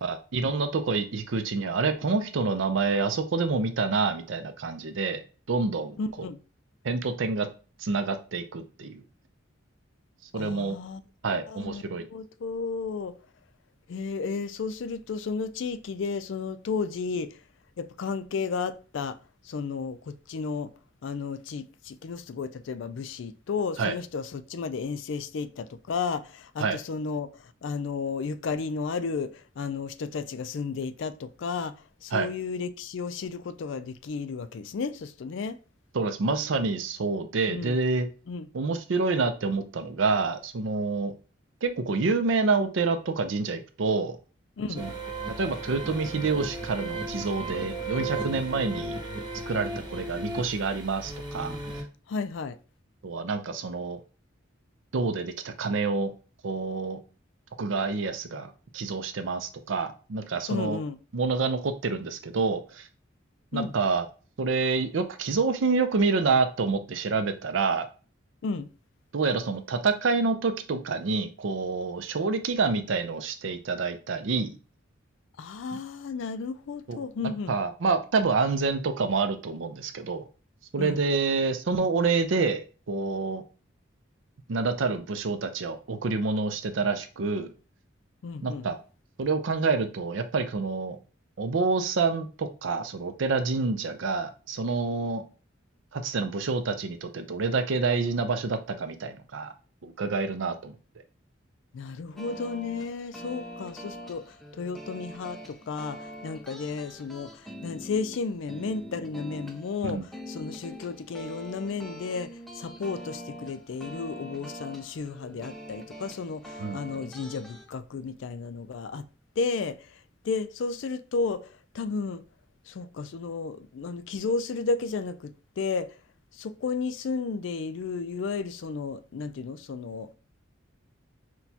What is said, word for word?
あいろんなとこ行くうちに、あれ、この人の名前、あそこでも見たな、みたいな感じで、どんどん、こう、うんうん。点と点がつながっていくっていう、それも、あはい、あ、面白い。なるほど。えーえーそうするとその地域でその当時やっぱ関係があったそのこっちの、あの地域、地域のすごい例えば武士とそのはい、人はそっちまで遠征していったとか、あとはい。その、あのゆかりのあるあの人たちが住んでいたとか、そうはい。いう歴史を知ることができるわけですね、そうするとね。そうです。まさにそうで、うんで、うん面白いなって思ったのが、その、結構こう有名なお寺とか神社行くと、うんその、例えば豊臣秀吉からの地蔵でよんひゃくねんまえに作られたこれが、神輿がありますとか、はいはい。あとはなんかその、銅でできた鐘を、こう、徳川家康が寄贈してますとか、なんかその、うんうんものが残ってるんですけど、なんうんか、それ、よく寄贈品よく見るなと思って調べたら、うんどうやらその戦いの時とかに、こう、勝利祈願みたいのをしていただいたり、ああ、なるほど。そうなんうんうん。か、まあ多分安全とかもあると思うんですけど、それうん。で、そのお礼で、こう、名だたる武将たちは贈り物をしてたらしく、うんうん。なんか、それを考えると、やっぱりその、お坊さんとか、そのお寺神社が、その、かつての武将たちにとってどれだけ大事な場所だったかみたいのが、伺えるなと思って。なるほどね。そうか。そうすると、豊臣派とか、なんかで、その、なん精神面、メンタルな面も、うん。その宗教的ないろんな面でサポートしてくれているお坊さん宗派であったりとか、その、うん。あの、神社仏閣みたいなのがあって、で、そうすると、多分、そうか、その、あの、寄贈するだけじゃなくって、そこに住んでいる、いわゆるその、なんていうの、その、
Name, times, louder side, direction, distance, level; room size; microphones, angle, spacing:
voice 1, 0.0-5.2 5.5-6.0 6.8-7.5 7.8-9.0 10.3-10.8 11.2-12.1 23.8-23.9 26.6-26.8 32.1-32.3 35.9-38.1 38.5-41.1 41.6-44.2 44.8-44.9 45.4-49.0 49.5-51.5 53.0-54.0 54.9-56.1 56.4-57.0 57.6-60.8 61.1-62.9 63.5-64.1 64.4-67.9 69.1-74.6 76.9-77.0 77.5-80.2 80.7-83.4 84.5-87.5 88.4-88.8 89.2-91.0 91.4-95.2 95.9-99.5 99.8-100.8 109.8-110.0 116.6-116.9, right 4 dB, 70° right, 0.5 m, -27 dB
voice 2, 6.0-6.4 10.3-11.0 11.5-13.2 13.9-17.4 17.8-19.2 19.4-20.7 21.0-35.6 37.5-37.8 38.3-38.5 44.6-44.9 52.1-52.6 60.5-61.0 63.5-63.7 68.4-68.7 75.4-77.6 80.8-81.0 88.2-88.7 101.7-110.0 110.3-119.0 119.4-122.2 122.7-126.0 126.3-130.1, left 4 dB, 70° left, 0.4 m, -33 dB
sound 1, 44.7-51.8, right 2 dB, 20° right, 0.7 m, -35 dB
sound 2, 102.2-117.7, equal, ahead, 0.4 m, -43 dB
6.1 x 2.3 x 2.8 m
head